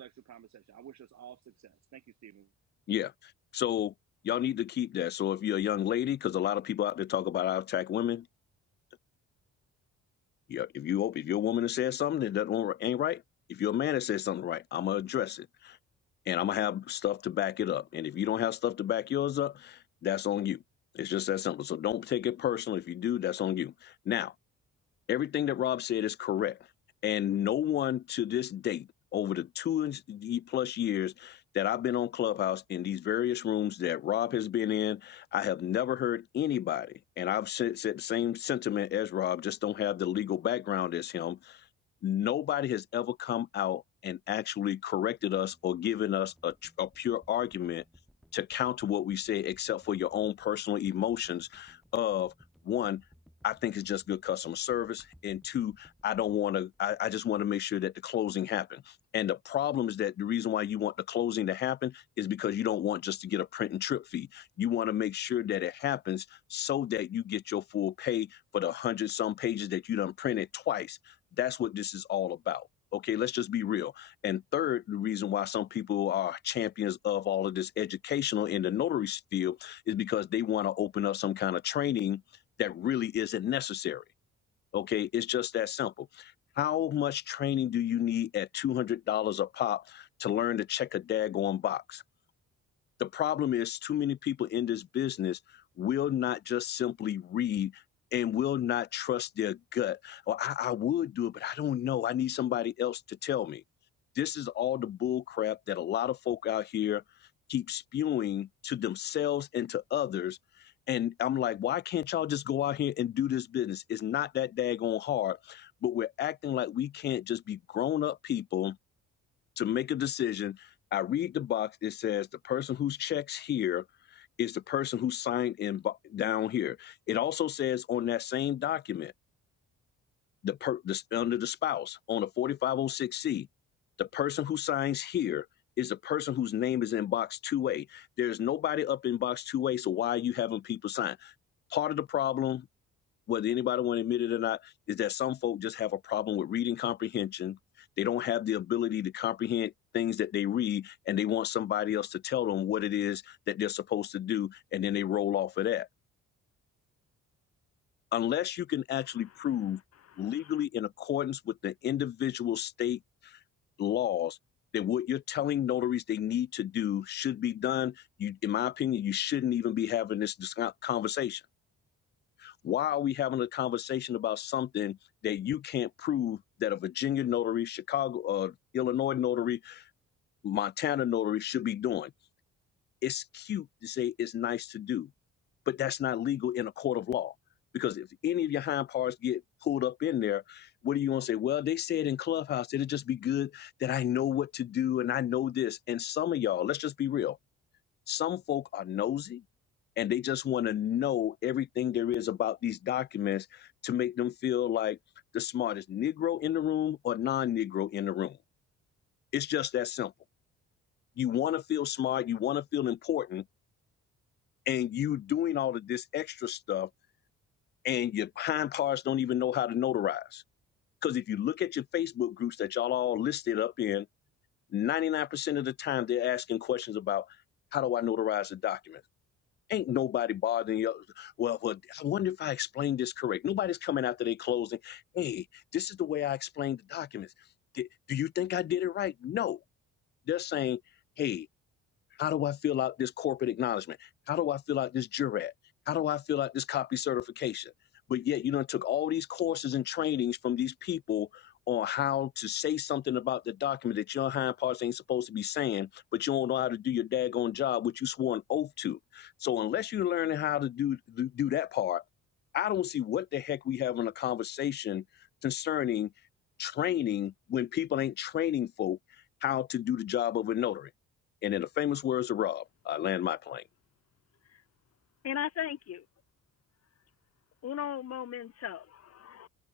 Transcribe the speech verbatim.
intellectual conversation. I wish us all success. Thank you, Stephen. Yeah. So y'all need to keep that. So if you're a young lady, because a lot of people out there talk about out attack women. Yeah, if you if you're a woman that says something that doesn't ain't right, if you're a man that says something right, I'm gonna address it, and I'm gonna have stuff to back it up. And if you don't have stuff to back yours up, that's on you. It's just that simple. So don't take it personal. If you do, that's on you. Now, everything that Rob said is correct, and no one to this date, over the two plus years that I've been on Clubhouse in these various rooms that Rob has been in, I have never heard anybody, and I've said, said the same sentiment as Rob, just don't have the legal background as him. Nobody has ever come out and actually corrected us or given us a, a pure argument to counter what we say, except for your own personal emotions of, one, I think it's just good customer service. And two, I don't want to, I, I just want to make sure that the closing happen. And the problem is that the reason why you want the closing to happen is because you don't want just to get a print and trip fee. You want to make sure that it happens so that you get your full pay for the hundred some pages that you done printed twice. That's what this is all about. Okay, let's just be real. And third, the reason why some people are champions of all of this educational in the notary field is because they want to open up some kind of training that really isn't necessary. Okay, it's just that simple. How much training do you need at two hundred dollars a pop to learn to check a daggone box? The problem is too many people in this business will not just simply read and will not trust their gut. Or I, I would do it, but I don't know. I need somebody else to tell me. This is all the bull crap that a lot of folk out here keep spewing to themselves and to others. And I'm like, why can't y'all just go out here and do this business? It's not that daggone hard, but we're acting like we can't just be grown up people to make a decision. I read the box. It says the person whose checks here is the person who signed in down here. It also says on that same document, the, per, the under the spouse on the forty-five oh six C, the person who signs here is the person whose name is in box two A. There's nobody up in box two A, so why are you having people sign? Part of the problem, whether anybody want to admit it or not, is that some folk just have a problem with reading comprehension. They don't have the ability to comprehend things that they read, and they want somebody else to tell them what it is that they're supposed to do, and then they roll off of that. Unless you can actually prove legally in accordance with the individual state laws that what you're telling notaries they need to do should be done, you, in my opinion, you shouldn't even be having this conversation. Why are we having a conversation about something that you can't prove that a Virginia notary, Chicago, uh, Illinois notary, Montana notary should be doing? It's cute to say it's nice to do, but that's not legal in a court of law. Because if any of your hind parts get pulled up in there, what are you going to say? Well, they said in Clubhouse, it'd just be good that I know what to do and I know this. And some of y'all, let's just be real. Some folk are nosy and they just want to know everything there is about these documents to make them feel like the smartest Negro in the room or non-Negro in the room. It's just that simple. You want to feel smart. You want to feel important. And you doing all of this extra stuff and your hind parts don't even know how to notarize. Because if you look at your Facebook groups that y'all all listed up in, ninety-nine percent of the time they're asking questions about how do I notarize a document? Ain't nobody bothering you. Well, well, I wonder if I explained this correct. Nobody's coming after they closing. Hey, this is the way I explained the documents. Did, do you think I did it right? No. They're saying, hey, how do I fill out this corporate acknowledgement? How do I fill out this jurat? How do I fill out this copy certification? But yet you done took all these courses and trainings from these people on how to say something about the document that your hind parts ain't supposed to be saying, but you don't know how to do your daggone job, which you swore an oath to. So unless you're learning how to do, do, do that part, I don't see what the heck we having a conversation concerning training when people ain't training folk how to do the job of a notary. And in the famous words of Rob, I land my plane. And I thank you. Uno momento.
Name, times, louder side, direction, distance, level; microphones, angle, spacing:
voice 1, 0.0-2.5, right 10 dB, 65° right, 6.0 m, -51 dB
voice 2, 2.9-3.9 4.2-8.3 10.5-13.2 13.5-15.8 16.3-20.6 20.9-24.3 25.1-26.6 27.0-41.6 42.0-47.8 48.3-52.3 52.7-53.0 53.4-72.7 72.9-82.2 82.6-84.0 84.7-92.0 93.0-95.4 95.8-97.8 98.1-103.6 104.2-107.0 107.5-110.4 110.9-118.8 119.6-123.8 124.1-129.1 130.4-133.5 134.0-135.5 135.8-141.3 141.7-142.7 143.3-147.6 148.0-155.9 158.1-159.8 160.2-163.4 163.8-164.4 164.7-171.4 172.4-175.0 175.2-179.8 180.4-182.1 183.0-185.1 185.7-187.3 187.7-197.4 198.1-199.4 200.0-205.0 205.3-208.4 209.3-210.1 211.2-213.4 214.7-216.9 217.8-220.4 221.0-224.1 224.7-227.3 227.7-229.0 229.7-235.5 235.7-237.3 237.7-239.6 240.3-240.8 241.2-241.5 242.2-245.5 245.9-247.7 248.1-262.0 262.5-265.0 265.4-266.1 266.6-269.0 269.4-270.9 271.4-273.6, left 11 dB, 35° left, 0.4 m, -31 dB
sound 1, 45.3-57.7 58.0-58.1, equal, ahead, 4.1 m, -63 dB
voice 3, 275.2-276.0 277.6-279.5, left 10 dB, 55° left, 1.1 m, -36 dB
cardioid pair, 90°, 30 cm